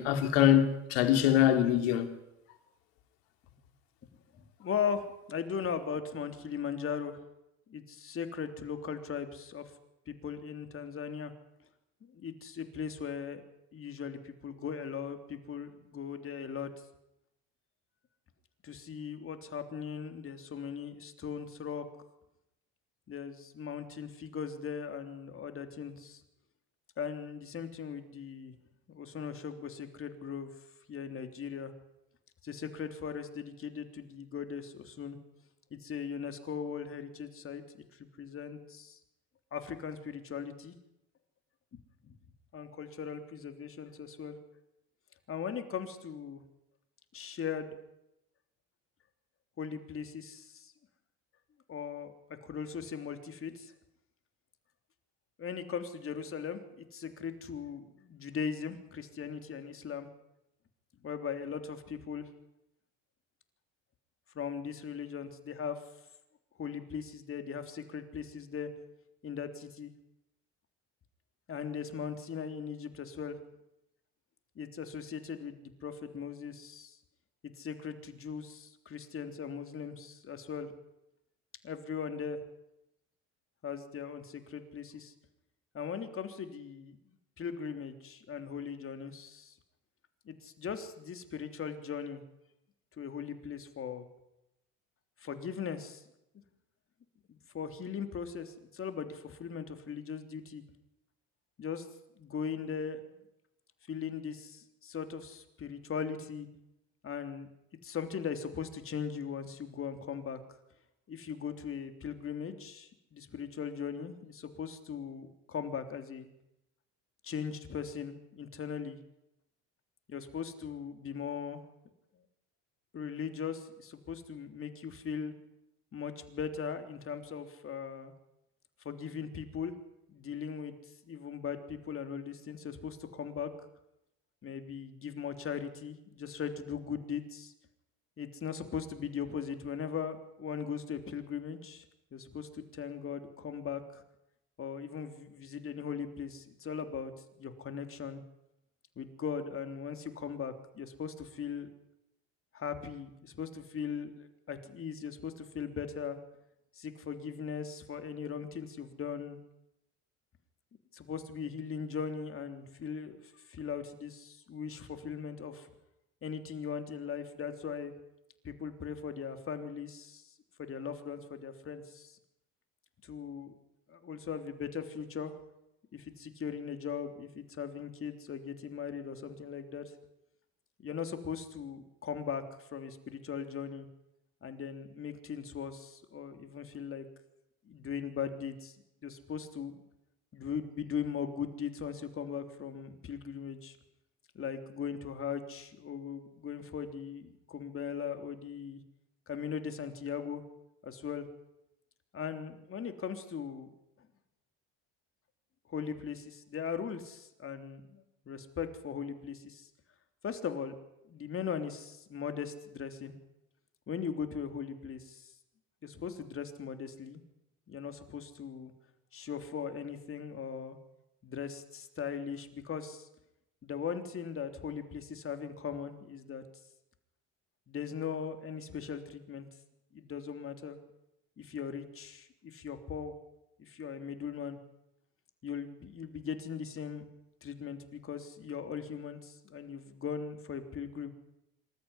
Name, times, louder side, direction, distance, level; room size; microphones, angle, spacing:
voice 1, 0.0-2.1, left 11 dB, 90° left, 2.9 m, -24 dB
voice 2, 4.4-7.2 7.7-9.7 10.1-11.3 12.0-13.4 13.7-16.7 18.6-21.9 23.1-26.2 27.0-28.6 28.9-30.5 30.9-31.7 32.4-35.2 35.7-37.6 37.9-39.0 39.5-40.8 42.0-42.1 42.5-44.4 45.3-46.4 47.1-47.8 49.6-50.7 51.7-53.7 55.4-60.1 61.0-62.3 64.4-65.8 66.6-68.7 69.2-69.9 71.5-73.4 74.6-77.0 77.6-80.7 81.6-82.4 83.6-85.1 85.7-87.0 87.4-89.5 90.3-92.2 93.0-94.1 95.2-96.0 97.3-100.6 101.6-101.9 102.2-103.2 103.9-106.5 107.0-107.5 107.8-110.4 111.1-116.3 117.2-119.0 120.1-121.6 122.9-125.3 125.9-128.1 128.9-129.7 130.1-130.7 131.0-133.5 134.4-137.5 138.2-141.9 142.1-144.0 144.6-147.1 147.4-148.2 149.0-151.7 152.5-156.2 156.7-159.4 160.9-165.7 166.2-167.9 168.4-172.2 173.0-173.5 173.9-175.4 175.9-179.9 180.8-183.9 184.4-187.1 187.6-188.8 189.0-189.8 190.3-193.8 194.4-198.8 199.3-200.4 200.8-201.3 202.1-203.7 205.7-209.7 210.2-210.7 211.0-213.1 213.9-215.3 215.8-217.2 217.7-218.7 219.1-220.8 221.2-223.1 223.6-226.4 227.7-229.5 229.9-230.8 231.4-233.1 233.6-234.6 235.4-237.1 237.4-241.1, left 7 dB, 45° left, 3.5 m, -39 dB
26.5 x 14.0 x 9.9 m
supercardioid pair, 85°, 31 cm